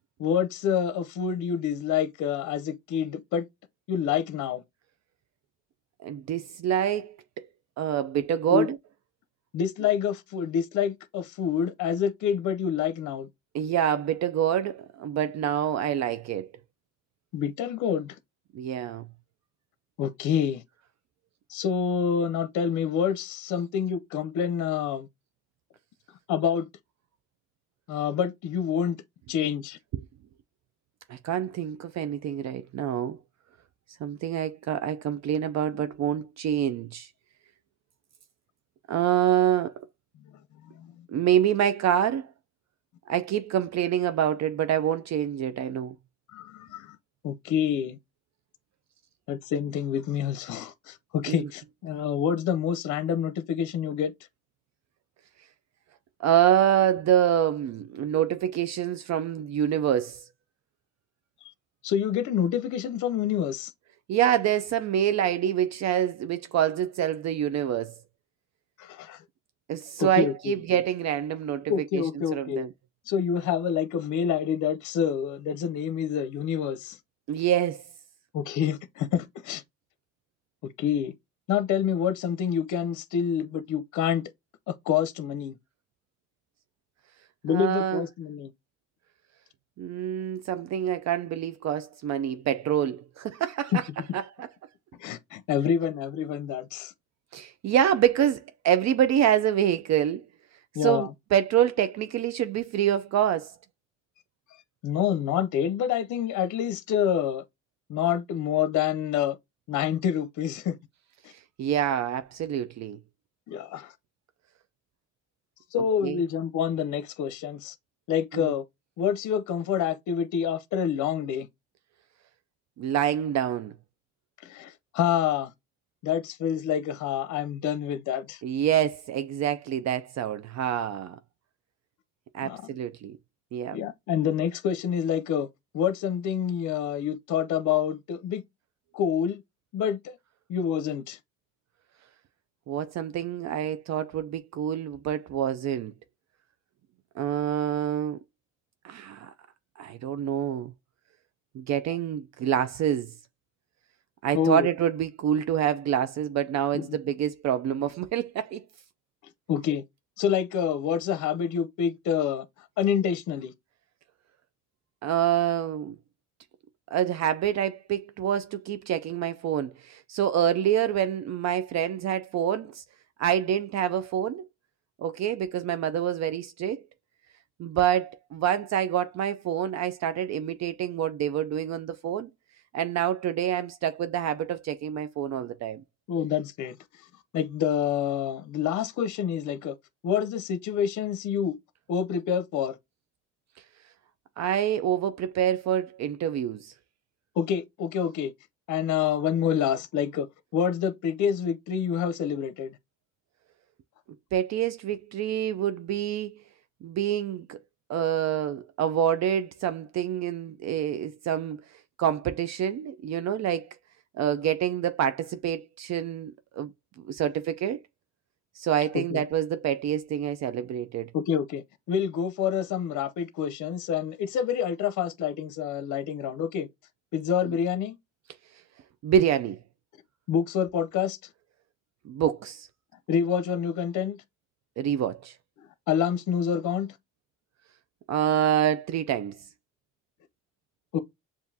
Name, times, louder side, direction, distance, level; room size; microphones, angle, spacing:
voice 1, 0.2-3.5 3.9-4.6 8.5-8.7 9.5-13.3 17.3-18.1 20.0-20.6 21.5-25.1 26.3-26.7 27.9-29.0 29.3-29.8 40.8-40.9 46.3-47.0 47.2-48.0 49.3-54.1 61.8-63.7 68.8-69.2 70.0-70.8 71.7-72.6 73.1-77.0 78.3-79.6 80.6-81.1 81.5-84.2 84.7-85.5 87.4-88.5 93.7-93.8 95.0-96.9 100.8-101.1 104.8-107.4 107.9-109.4 109.7-110.8 113.5-113.9 115.7-117.7 118.1-118.6 119.0-121.5 124.4-125.5 126.0-128.4 132.4-132.6 133.7-135.5 135.7-138.4 138.9-139.4 139.7-140.2 140.5-141.2 154.3-154.7 156.7-157.0 159.5-159.8 160.2-162.5 162.8-163.5 186.1-186.8 187.3-189.7 190.0-191.6 191.9-192.8 197.4-198.3 198.7-200.3 200.5-202.7 218.9-219.2 221.1-221.6 221.9-226.7 227.1-228.0 230.3-231.2 233.1-234.2 235.9-236.9 240.9-241.0, left 8 dB, 75° left, 0.6 m, -27 dB
voice 2, 6.0-7.5 7.8-8.8 13.5-16.5 18.5-19.1 29.9-30.0 31.1-33.2 34.0-37.1 38.9-39.9 41.1-42.3 43.1-45.9 51.3-51.5 56.2-60.3 64.1-68.0 69.7-72.7 77.3-77.8 87.5-88.0 89.8-93.9 94.1-94.5 97.3-100.2 100.7-103.6 111.3-113.0 116.0-116.2 118.3-118.5 122.8-123.7 128.4-131.2 132.3-133.2 133.5-133.8 142.7-145.9 147.2-148.2 148.8-149.3 149.8-150.7 151.5-153.1 154.2-158.6 165.0-166.0 166.9-172.8 173.2-174.4 175.0-176.8 177.6-182.3 182.7-185.8 194.4-196.7 204.3-206.3 206.8-207.6 207.9-211.6 212.0-213.8 214.2-216.7 217.1-217.8 218.5-221.1 229.0-229.6 232.1-232.7 234.8-235.4 238.1-239.4, right 10 dB, 60° right, 0.5 m, -26 dB
7.0 x 2.5 x 2.7 m
cardioid pair, 90°, 30 cm